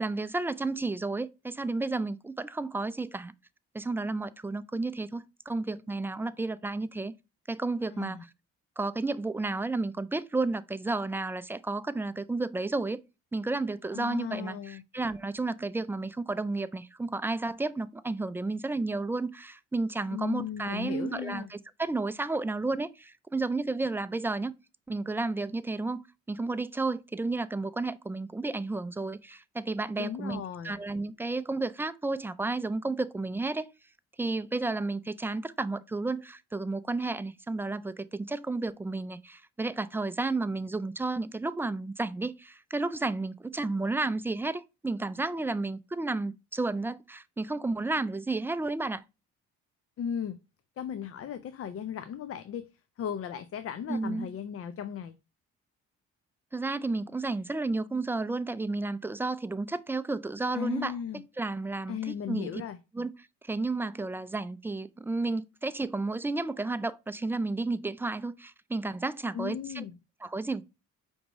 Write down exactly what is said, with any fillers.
làm việc rất là chăm chỉ rồi ấy, tại sao đến bây giờ mình cũng vẫn không có cái gì cả. Rồi xong đó là mọi thứ nó cứ như thế thôi, công việc ngày nào cũng lặp đi lặp lại như thế. Cái công việc mà có cái nhiệm vụ nào ấy là mình còn biết luôn là cái giờ nào là sẽ có cần là cái công việc đấy rồi ấy. Mình cứ làm việc tự do như vậy mà. Ồ! Nên là nói chung là cái việc mà mình không có đồng nghiệp này, không có ai giao tiếp nó cũng ảnh hưởng đến mình rất là nhiều luôn. Mình chẳng có một Ừm, mình cái, hiểu gọi là, nha. cái sự kết nối xã hội nào luôn ấy. Cũng giống như cái việc là bây giờ nhá, mình cứ làm việc như thế, đúng không? Mình không có đi chơi thì đương nhiên là cái mối quan hệ của mình cũng bị ảnh hưởng rồi. Tại vì bạn bè Đúng của mình thì rồi. toàn là những cái công việc khác thôi, chả có ai giống công việc của mình hết ấy. Thì bây giờ là mình thấy chán tất cả mọi thứ luôn, từ cái mối quan hệ này, xong đó là với cái tính chất công việc của mình này, với lại cả thời gian mà mình dùng cho những cái lúc mà rảnh đi. Cái lúc rảnh mình cũng chẳng muốn làm gì hết ấy. Mình cảm giác như là mình cứ nằm sườn ra, mình không có muốn làm cái gì hết luôn ấy bạn ạ. Ừm, cho mình hỏi về cái thời gian rảnh của bạn đi, thường là bạn sẽ rảnh vào tầm Ừm. thời gian nào trong ngày? Thực ra thì mình cũng rảnh rất là nhiều khung giờ luôn, tại vì mình làm tự do thì đúng chất theo kiểu tự do À, luôn ấy bạn, thích làm à, làm, thích mình nghỉ hiểu thì rồi. luôn. Thế nhưng mà, kiểu là, rảnh thì, ừm, mình sẽ chỉ có mỗi duy nhất một cái hoạt động đó chính là mình đi nghịch điện thoại thôi. Mình cảm giác chả có cái chả Ừm. có cái gì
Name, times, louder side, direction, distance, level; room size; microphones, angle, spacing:
voice 1, 0.0-3.3 3.7-7.1 7.5-8.3 8.8-13.0 13.3-24.5 24.9-26.0 26.3-33.7 34.2-49.0 53.9-54.3 56.5-62.6 62.9-63.1 63.4-69.8 70.2-70.6, right 3 dB, 10° right, 0.3 m, -32 dB
voice 2, 7.9-8.2 13.9-14.8 20.1-21.5 30.0-30.8 50.0-50.4 50.8-52.6 53.0-55.2 60.5-61.2 61.9-62.8 69.3-70.0, left 8 dB, 50° left, 0.5 m, -36 dB
5.1 x 3.5 x 3.0 m
cardioid pair, 90°, 30 cm